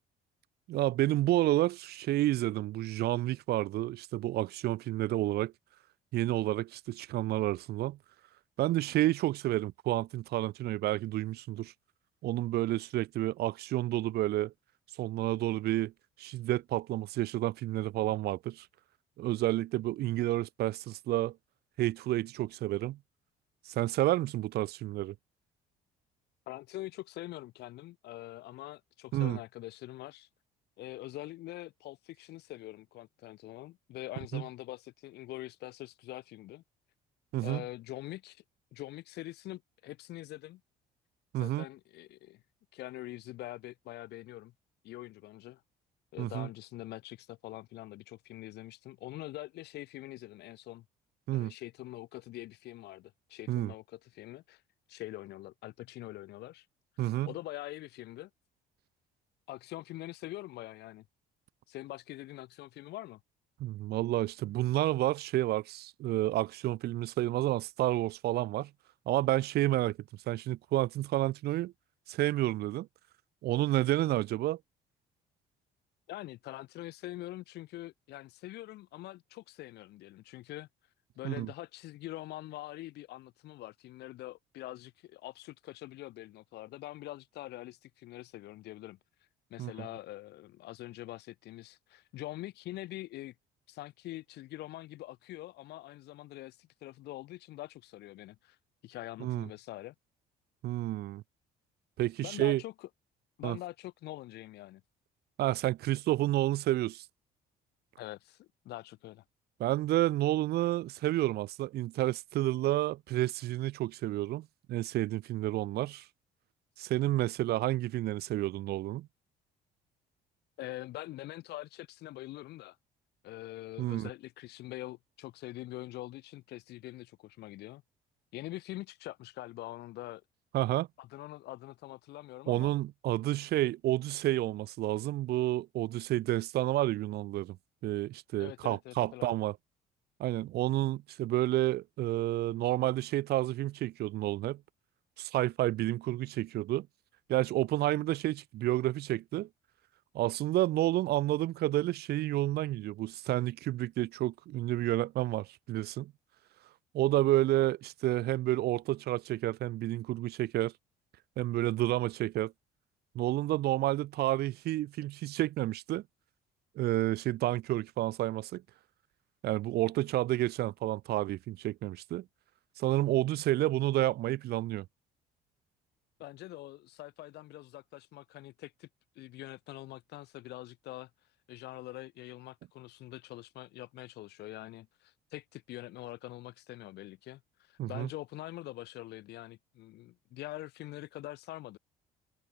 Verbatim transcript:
Ya benim bu aralar şeyi izledim. Bu John Wick vardı. İşte bu aksiyon filmleri olarak yeni olarak işte çıkanlar arasından. Ben de şeyi çok severim. Quentin Tarantino'yu belki duymuşsundur. Onun böyle sürekli bir aksiyon dolu böyle sonlara doğru bir şiddet patlaması yaşatan filmleri falan vardır. Özellikle bu Inglourious Basterds'la Hateful Eight'i çok severim. Sen sever misin bu tarz filmleri? Tarantino'yu çok sevmiyorum kendim eee, ama çok seven Hmm. arkadaşlarım var. Eee, özellikle Pulp Fiction'ı seviyorum Quentin Tarantino'nun ve Hı aynı hı. zamanda bahsettiğin Inglourious Basterds güzel filmdi. Hı hı. Eee, John Wick, John Wick serisini hepsini izledim. Hı hı. Zaten eee Keanu Reeves'i bayağı, be- bayağı beğeniyorum. İyi oyuncu bence. Hı Eee, daha hı. öncesinde Matrix'te falan filan da birçok filmde izlemiştim. Onun özellikle şey filmini izledim en son. Eee, Hı Şeytanın Avukatı diye bir film vardı. Şeytanın hı. Avukatı filmi. Şeyle oynuyorlar. Al Pacino ile oynuyorlar. Hı hı. O da bayağı iyi bir filmdi. Aksiyon filmlerini seviyorum bayağı yani. Senin başka izlediğin aksiyon filmi var mı? Hmm, Vallahi işte bunlar var şey var e, aksiyon filmi sayılmaz ama Star Wars falan var. Ama ben şeyi merak ettim. Sen şimdi Quentin Tarantino'yu sevmiyorum dedin. Onun nedeni ne acaba? Yani Tarantino'yu sevmiyorum çünkü yani seviyorum ama çok sevmiyorum diyelim. Çünkü böyle Hmm, daha çizgi romanvari bir anlatımı var. Filmleri de birazcık absürt kaçabiliyor belli noktalarda. Ben birazcık daha realistik filmleri seviyorum diyebilirim. hmm, Mesela e, az önce bahsettiğimiz John Wick yine bir e, sanki çizgi roman gibi akıyor ama aynı zamanda realistik bir tarafı da olduğu için daha çok sarıyor beni. Hikaye anlatımı hmm, vesaire. hmm. Peki Ben daha şey çok ha, ben daha çok Nolan'cıyım yani. ha, sen Christopher Nolan'ı seviyorsun. Evet, daha çok öyle. Ben de Nolan'ı seviyorum aslında. Interstellar'la Prestige'ini çok seviyorum. En sevdiğim filmleri onlar. Senin mesela hangi filmlerini seviyordun Nolan'ın? Ee, ben Memento hariç hepsine bayılıyorum da. Ee, Hmm, Özellikle Christian Bale çok sevdiğim bir oyuncu olduğu için Prestige benim de çok hoşuma gidiyor. Yeni bir filmi çıkacakmış galiba onun da. haha. Adını adını tam hatırlamıyorum ama Onun adı şey Odyssey olması lazım. Bu Odyssey destanı var ya Yunanlıların. Ee, işte evet evet kap, evet kaptan hatırladım. var. Aynen onun işte böyle e, normalde şey tarzı film çekiyordu Nolan hep. Sci-fi bilim kurgu çekiyordu. Gerçi Oppenheimer'da şey çıktı, biyografi çekti. Aslında Nolan anladığım kadarıyla şeyin yolundan gidiyor. Bu Stanley Kubrick diye çok ünlü bir yönetmen var bilirsin. O da böyle işte hem böyle orta çağ çeker hem bilim kurgu çeker hem böyle drama çeker. Nolan da normalde tarihi film hiç çekmemişti. Ee, şey Dunkirk falan saymazsak. Yani bu Orta Çağ'da geçen falan tarihi film çekmemişti. Sanırım Odyssey ile bunu da yapmayı planlıyor. Bence de o sci-fi'den biraz uzaklaşmak, hani tek tip bir yönetmen olmaktansa birazcık daha janralara yayılmak konusunda çalışma yapmaya çalışıyor. Yani tek tip bir yönetmen olarak anılmak istemiyor belli ki. Hı hı. Bence Oppenheimer da başarılıydı. Yani m, diğer filmleri kadar sarmadı.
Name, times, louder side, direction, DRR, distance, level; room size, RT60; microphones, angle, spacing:
voice 1, 0.7-5.5 6.1-8.0 8.6-11.7 12.2-14.5 15.0-15.9 16.2-18.7 19.2-21.3 21.8-23.0 23.6-25.1 29.1-29.4 34.3-34.4 37.3-37.6 41.3-41.6 46.2-46.5 51.3-51.5 53.5-53.7 57.0-57.3 63.6-68.7 69.1-70.0 70.3-71.7 72.1-72.9 73.4-74.6 81.2-81.5 89.6-89.7 99.2-99.5 100.6-101.2 102.0-102.6 103.4-103.6 105.4-107.0 109.6-116.0 116.8-119.1 123.8-124.1 130.5-130.9 132.5-137.6 137.8-139.5 140.2-144.6 145.2-146.9 147.3-149.5 150.1-156.1 156.9-160.7 161.4-162.5 163.1-166.0 166.8-168.6 169.4-172.2 172.8-174.9 187.8-188.1, right 15 dB, 70° right, 1.0 m, -30 dB
voice 2, 26.5-30.3 30.8-36.6 37.4-38.4 38.7-40.6 41.4-42.4 42.7-44.5 44.8-45.6 46.1-50.8 51.3-54.6 54.9-56.6 57.3-58.3 59.5-61.1 61.7-63.2 76.1-80.7 81.2-89.0 89.5-93.3 93.7-98.6 98.8-99.9 102.2-102.9 103.4-104.8 108.0-109.2 120.6-122.8 123.2-127.8 128.3-130.2 131.0-132.8 138.4-139.3 176.2-178.9 179.2-181.1 181.5-191.8, left 16 dB, 80° left, 2.7 m, -44 dB
open air
cardioid pair, 110°, 17 cm